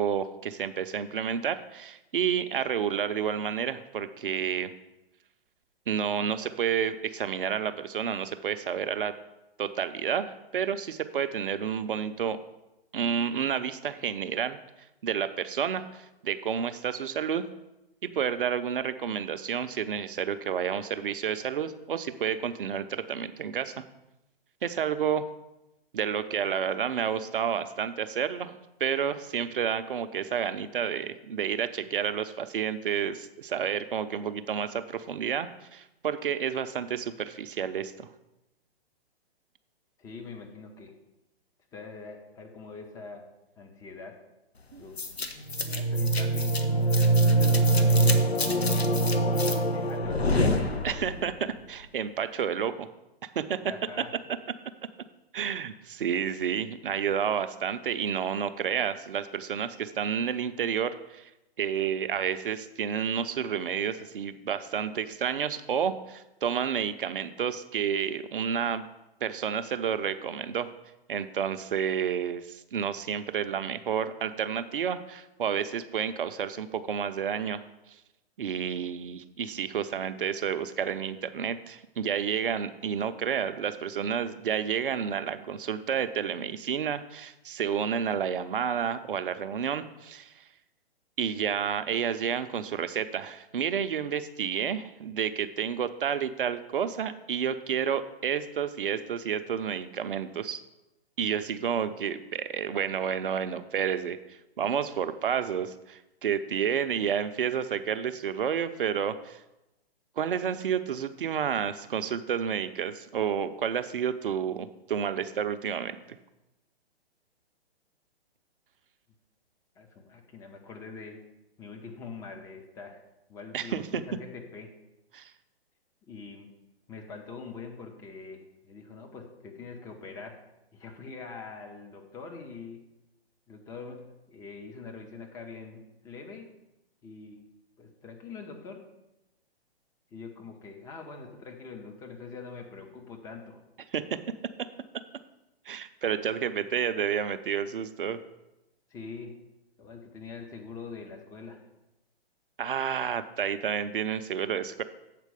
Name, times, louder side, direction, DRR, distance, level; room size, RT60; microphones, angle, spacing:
voice 1, 0.0-4.7 5.9-9.1 9.6-12.4 12.9-14.6 15.0-17.4 18.0-23.8 24.6-25.2 25.9-38.1 44.7-44.8 50.8-52.9 53.2-53.6 55.3-61.3 61.6-68.8 69.2-70.7 71.1-77.6 78.4-90.4 91.2-100.6 101.2-109.4 110.2-116.2 123.5-124.0 125.1-125.3 143.9-144.2 145.7-148.2 152.6-154.8, right 8 dB, 55° right, 11 dB, 0.6 m, -30 dB
voice 2, 40.0-40.9 41.7-43.2 43.6-44.2 44.8-45.0 45.6-46.6 46.9-50.5 53.6-54.1 119.8-121.2 121.6-123.0 123.3-124.7 126.1-126.5 126.9-130.4 130.7-132.8 133.5-136.5 137.0-137.4 137.8-138.8 140.1-143.6 148.9-149.4 149.8-151.6, left 4 dB, 10° left, 3 dB, 0.6 m, -43 dB
sound 1, 45.0-51.3, right 1 dB, 80° left, 0.9 m, -24 dB
7.5 x 4.5 x 6.7 m, 0.94 s
figure-of-eight pair, 120°, 31 cm